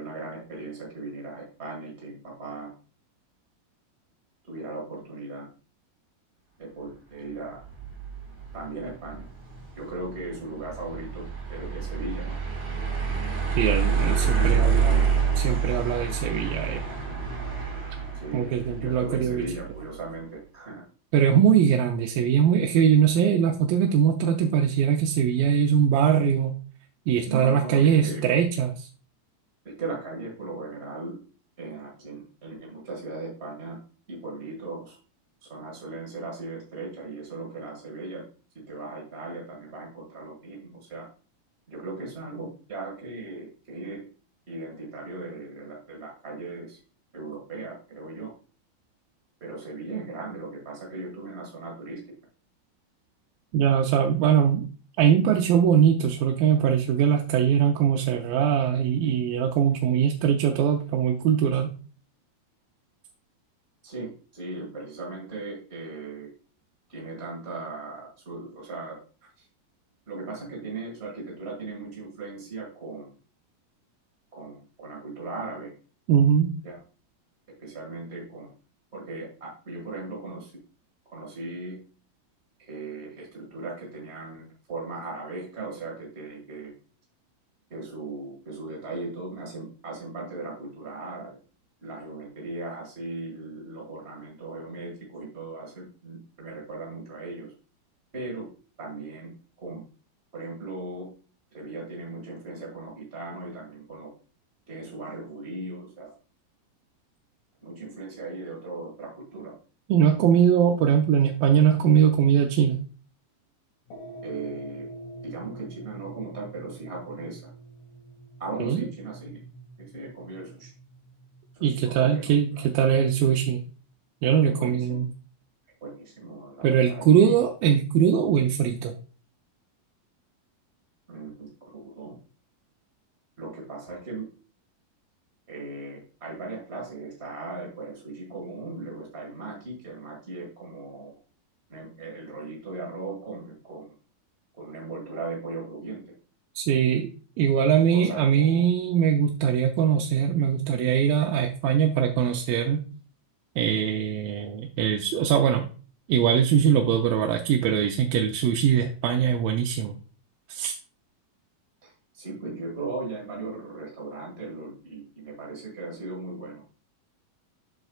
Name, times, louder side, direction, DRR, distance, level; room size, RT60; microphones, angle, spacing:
voice 1, 0.0-2.7 4.4-5.5 6.6-7.6 8.5-9.3 9.7-12.4 13.8-15.1 18.1-20.8 27.2-28.3 29.6-31.2 31.6-33.8 34.1-35.0 35.4-38.2 38.7-41.1 41.7-44.0 44.5-46.8 47.1-48.3 49.4-52.0 63.8-66.3 66.9-69.0 69.4-69.5 70.1-73.1 74.3-75.7 76.6-76.8 77.6-78.5 78.9-80.5 81.1-81.8 82.6-86.7 87.7-91.4 91.8-97.5 98.1-98.5 98.8-99.3 99.6-99.8 100.3-101.1 101.5-104.1 104.7-106.1 107.6-109.5 114.2-114.8 115.2-117.4 118.4-119.4 119.8-120.7 121.5-122.6 124.4-125.0 125.8-127.4 131.1-132.2 133.4-134.2 135.5-141.2 141.7-143.9 144.5-146.1 147.9-148.8 161.8-166.6, right 3 dB, 35° right, -3 dB, 1.0 m, -38 dB
sound 1, 7.6-19.8, right 6 dB, 15° right, 3.8 m, -27 dB
voice 2, 13.6-15.0 15.4-16.8 18.3-19.4 21.1-26.5 27.1-28.9 53.5-54.7 55.0-61.7 76.1-76.5 109.9-112.8 118.6-118.9 121.6-123.6 124.2-125.1 126.6-129.0 146.6-147.1 147.4-152.8 153.6-155.7 156.1-160.0 160.5-160.7, right 8 dB, 80° right, 3 dB, 2.2 m, -21 dB
sound 2, 113.9-122.3, right 2 dB, 70° left, 3.7 m, -44 dB
7.8 x 7.3 x 2.4 m, 0.38 s
omnidirectional pair, 4.4 m